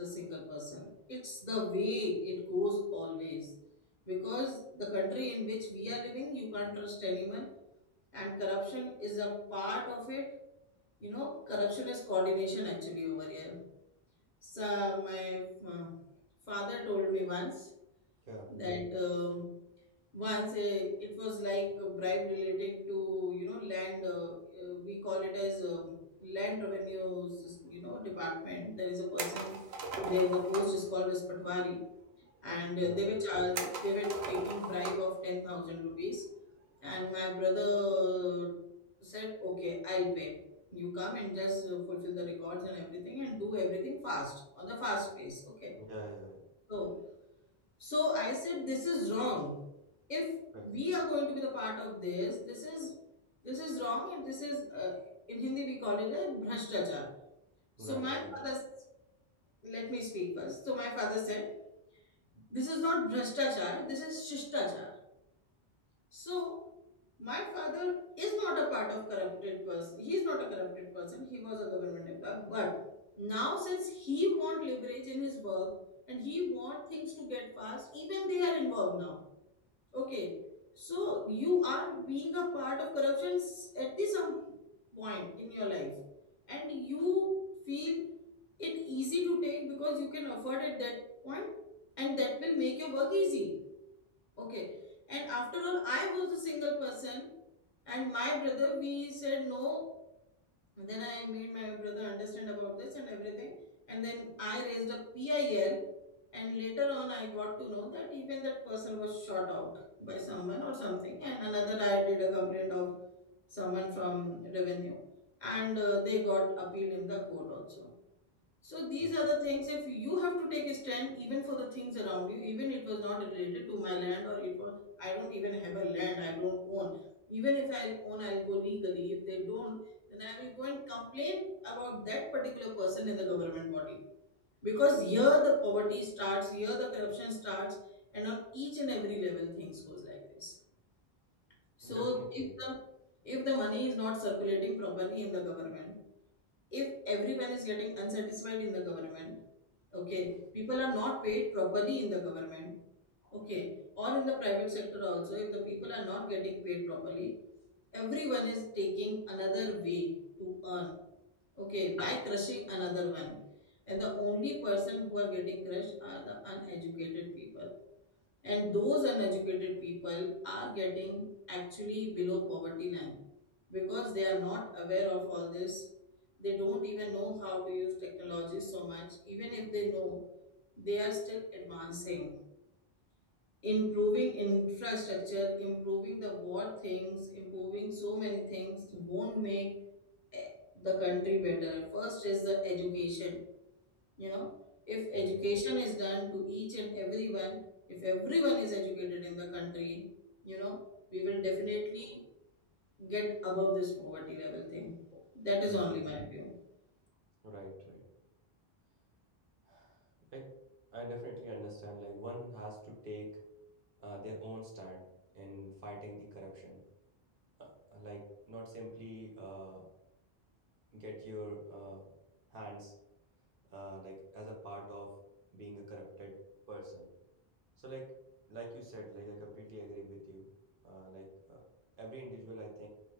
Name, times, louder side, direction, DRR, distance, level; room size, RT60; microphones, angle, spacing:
voice 1, 0.0-3.5 4.1-7.6 8.1-10.3 11.0-13.7 14.4-16.0 16.5-17.7 18.5-19.6 20.1-29.7 30.0-31.8 32.4-36.2 36.8-38.6 39.0-40.4 40.7-45.7 46.7-47.0 47.8-49.7 50.1-52.9 53.4-57.1 57.8-58.6 59.6-61.5 62.5-65.0 66.1-66.6 67.2-72.9 73.2-75.8 76.1-79.2 79.9-80.4 80.8-84.5 84.9-86.0 86.5-87.4 87.7-88.1 88.6-91.5 92.0-93.6 94.4-94.8 95.1-97.3 97.9-99.9 100.8-103.6 103.9-105.9 106.3-113.0 113.5-115.0 115.4-117.9 118.6-127.0 127.3-129.8 130.1-134.0 134.6-137.8 138.1-140.6 141.8-142.8 143.2-146.0 146.7-149.4 149.9-152.8 153.3-157.4 157.9-161.0 161.6-163.5 163.9-167.7 168.4-173.1 173.7-175.9 176.4-180.2 180.8-182.4 183.6-189.8 190.3-193.4 194.2-194.5 194.9-200.1 200.4-200.8 201.1-202.2 203.0-204.9 205.3-206.6, left 2 dB, 50° left, -3 dB, 1.0 m, -35 dB
sound 1, 29.2-30.8 33.5-35.2 35.5-35.6 37.2-37.5, right 3 dB, 90° right, 0.8 m, -39 dB
voice 2, 45.7-46.4 50.5-50.6 57.8-58.4 119.0-119.1 141.8-142.5 195.1-195.3 205.6-205.9 207.4-208.0 209.6-210.5 210.9-213.3 214.0-215.0 215.3-216.8 217.6-219.9 220.9-222.1 222.5-222.9 223.7-225.1 225.5-226.4 226.7-227.1 227.8-228.1 228.5-230.5 230.8-231.6 232.0-232.9, right 1 dB, 60° right, -1 dB, 1.1 m, -46 dB
2.8 x 2.8 x 3.3 m, 0.85 s
omnidirectional pair, 1.0 m